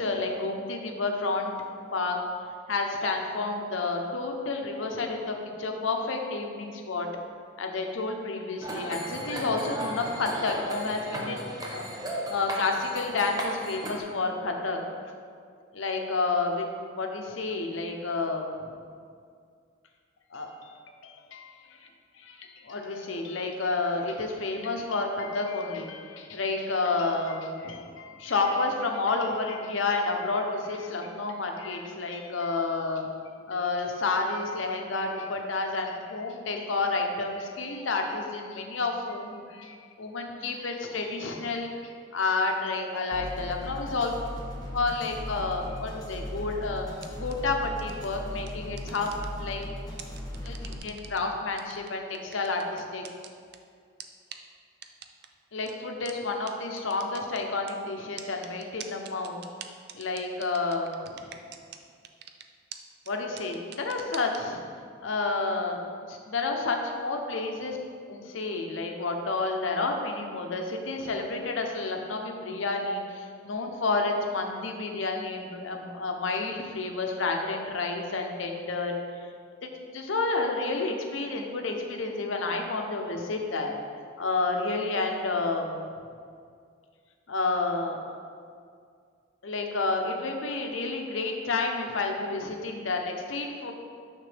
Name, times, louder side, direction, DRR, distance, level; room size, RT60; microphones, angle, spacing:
voice 1, 0.0-1.5 1.9-2.2 2.7-7.1 7.6-11.8 12.3-14.8 15.7-18.7 20.3-20.7 21.0-21.8 22.1-33.1 33.5-44.1 44.4-46.9 47.1-49.6 50.4-53.0 55.5-59.4 59.9-61.2 63.1-64.6 65.0-67.8 68.1-79.0 79.6-83.8 84.2-85.9 87.3-88.1 89.4-93.7, left 3 dB, 80° left, 3 dB, 0.8 m, -30 dB
sound 1, 8.6-14.0, right 1 dB, 20° right, 0.7 m, -35 dB
sound 2, 43.1-50.8, left 1 dB, 20° left, 0.9 m, -38 dB
sound 3, 47.0-47.3 47.8-48.1 48.5-49.6 50.0-51.2 51.6-53.6 54.0-54.1 54.3-54.4 54.8-55.3 55.7-55.8 56.1-56.2 56.5-56.6 56.8-57.7 58.2-61.8 62.0-62.4 62.7-62.8 63.1-63.2 63.4-64.4, right 10 dB, 55° right, 0.4 m, -43 dB
6.5 x 6.0 x 3.4 m, 2.2 s
head